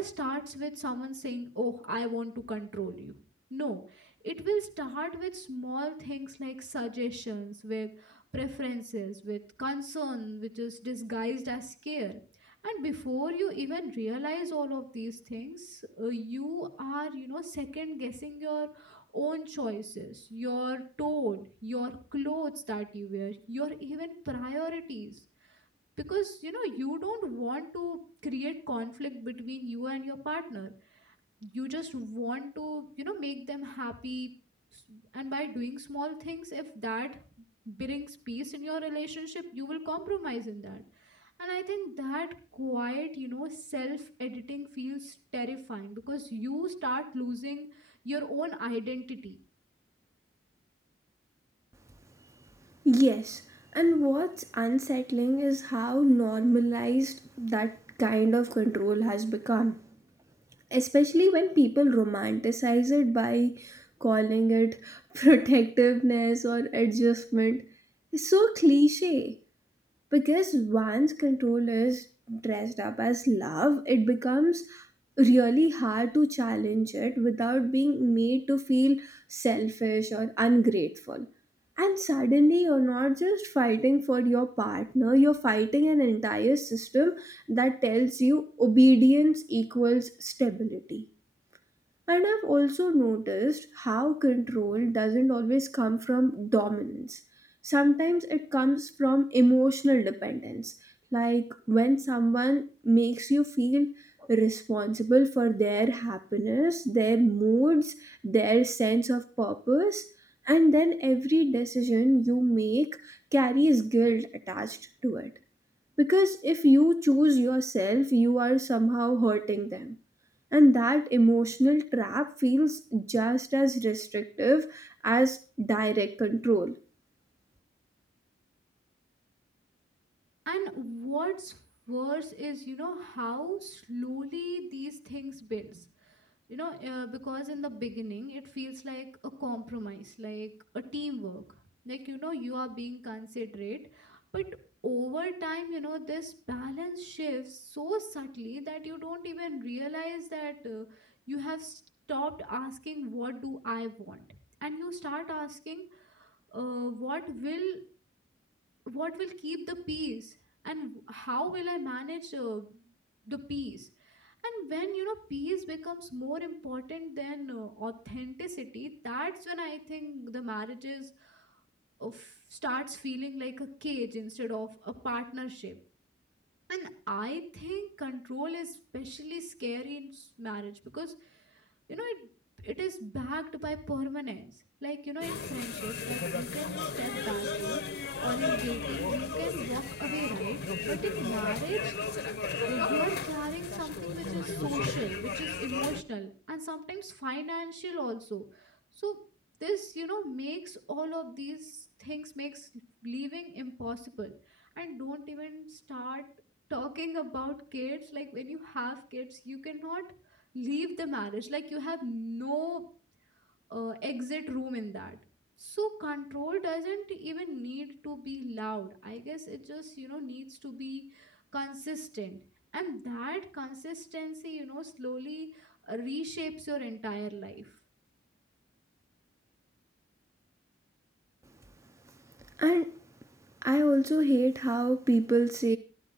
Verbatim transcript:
starts with someone saying, "Oh, I want to control you." No, it will start with small things like suggestions, with preferences, with concern, which is disguised as care. And before you even realize all of these things, uh, you are, you know, second guessing your own choices, your tone, your clothes that you wear, your even priorities, because you know you don't want to create conflict between you and your partner. You just want to, you know, make them happy. And by doing small things, if that brings peace in your relationship, you will compromise in that. And I think that quiet, you know, self editing feels terrifying because you start losing your own identity. Yes, and what's unsettling is how normalized that kind of control has become, especially when people romanticize it by calling it protectiveness or adjustment. It's so cliche because once control is dressed up as love, it becomes really hard to challenge it without being made to feel selfish or ungrateful. And suddenly, you're not just fighting for your partner, you're fighting an entire system that tells you obedience equals stability. And I've also noticed how control doesn't always come from dominance. Sometimes it comes from emotional dependence. Like when someone makes you feel responsible for their happiness, their moods, their sense of purpose, and then every decision you make carries guilt attached to it. Because if you choose yourself, you are somehow hurting them, and that emotional trap feels just as restrictive as direct control. And what's worse is, you know, how slowly these things builds. You know, uh, because in the beginning it feels like a compromise, like a teamwork, like you know you are being considerate. But over time, you know, this balance shifts so subtly that you don't even realize that uh, you have stopped asking what do I want, and you start asking uh, what will what will keep the peace, and how will I manage uh, the peace. And when you know peace becomes more important than uh, authenticity, that's when I think the marriage is of starts feeling like a cage instead of a partnership. And I think control is especially scary in s- marriage because you know it it is backed by permanence. Like you know in friendships, like you can step backward, or in dating you can walk away, right? But in marriage, uh, you are carrying something which is social, which is emotional, and sometimes financial also. So this, you know, makes all of these things makes leaving impossible. And don't even start talking about kids. Like when you have kids, you cannot leave the marriage, like you have no uh, exit room in that. So control doesn't even need to be loud, I guess it just, you know, needs to be consistent. And that consistency, you know, slowly uh, reshapes your entire life. And I also hate how people say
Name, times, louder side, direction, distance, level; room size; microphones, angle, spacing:
voice 1, 0.0-3.1 3.5-25.2 26.1-30.7 31.4-34.3 34.9-37.2 37.7-40.8 41.1-49.4 130.5-131.6 131.9-135.9 136.5-139.1 139.4-140.5 140.9-141.4 141.9-144.5 144.8-150.9 151.3-151.8 152.1-154.2 154.6-155.9 156.2-157.8 158.9-160.3 160.6-162.8 163.3-163.9 164.2-171.4 172.0-175.8 176.7-181.1 181.9-182.3 182.6-184.5 184.8-191.9 192.6-198.7 199.0-199.2 199.6-202.7 203.0-204.3 204.8-206.2 206.7-210.0 210.5-212.8 213.7-215.2 215.6-222.4 222.7-227.7, right 1 dB, 75° right, 1.9 m, -36 dB
voice 2, 52.8-59.8 60.7-67.7 68.1-69.3 70.1-74.9 75.2-81.3 81.8-91.1 92.1-97.2 97.6-110.1 110.4-115.3 116.0-120.0 120.5-126.7 232.6-232.9 233.6-235.8, right 1 dB, 15° right, 0.5 m, -25 dB
sound 1, 185.2-196.0, left 4 dB, 60° left, 0.6 m, -34 dB
13.5 x 12.0 x 3.9 m
head